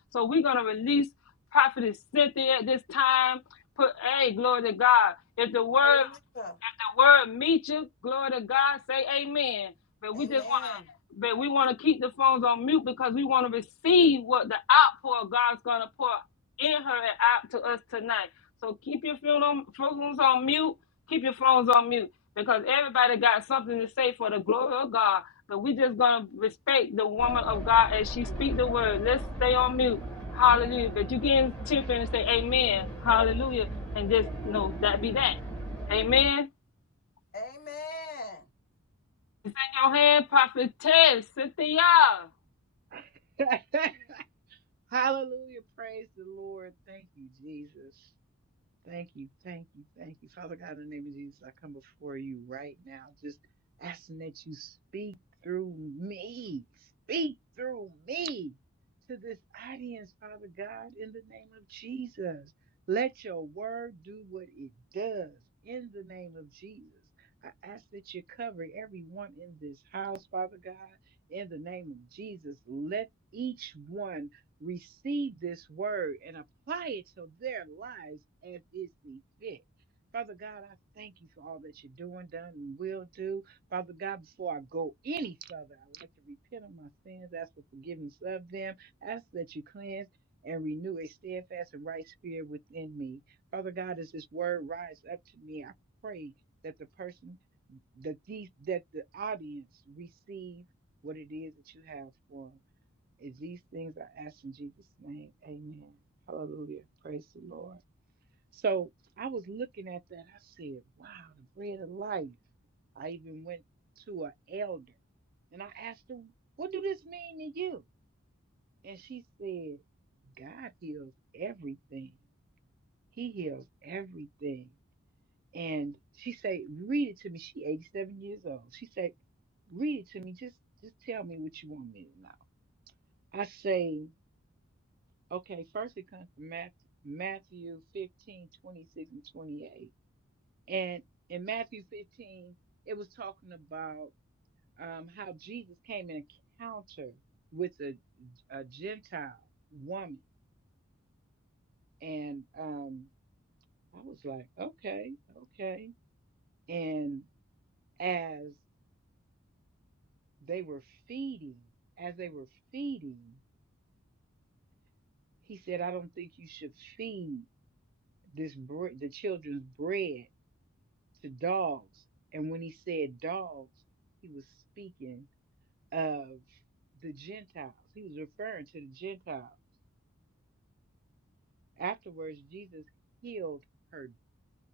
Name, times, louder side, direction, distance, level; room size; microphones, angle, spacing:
voice 1, 0.1-1.1 1.5-3.4 3.8-6.1 6.6-9.7 10.0-10.8 11.2-16.2 16.6-18.3 18.6-20.7 21.1-22.1 22.4-30.0 30.3-33.7 33.9-35.4 35.9-36.5 39.6-42.3, left 7 dB, 75° left, 0.4 m, -25 dB
voice 2, 5.8-6.6 10.1-10.9 37.3-38.5, left 2 dB, 40° left, 0.8 m, -39 dB
sound 1, 27.2-36.3, right 1 dB, 5° left, 1.2 m, -36 dB
voice 3, 43.4-44.2 44.5-44.6 44.9-48.1 48.8-53.4 53.8-55.2 55.4-56.7 57.1-58.6 59.1-62.5 62.9-65.4 65.6-66.9 67.2-71.0 71.3-73.1 73.3-79.6 80.1-90.1 90.4-93.2 93.5-95.7 96.0-96.3 96.6-97.4 97.7-100.6 101.0-102.6 103.2-104.7 105.0-106.0 106.3-107.8 108.5-108.9 109.2-112.4 113.0-113.6 114.0-114.9 115.5-116.3 116.6-117.8 118.8-119.8 120.4-122.2 123.2-124.7 125.5-129.1 129.7-130.5 130.8-132.3 133.3-134.1 135.3-136.7 137.0-139.9 140.7-141.0 141.3-142.5 142.9-144.1 144.8-146.2 146.6-147.1 147.5-149.4 149.7-150.2 152.0-153.1 153.9-155.9 156.7-157.3 158.0-158.5 160.4-161.6 162.0-162.5 162.7-163.4 165.5-167.5 168.2-170.3 171.2-171.9 172.3-173.7 174.2-174.4 174.8-175.3 175.9-176.4 177.0-179.6 181.8-182.8 183.2-183.6 183.9-184.2, right 5 dB, 40° right, 0.3 m, -38 dB
2.6 x 2.0 x 2.9 m
head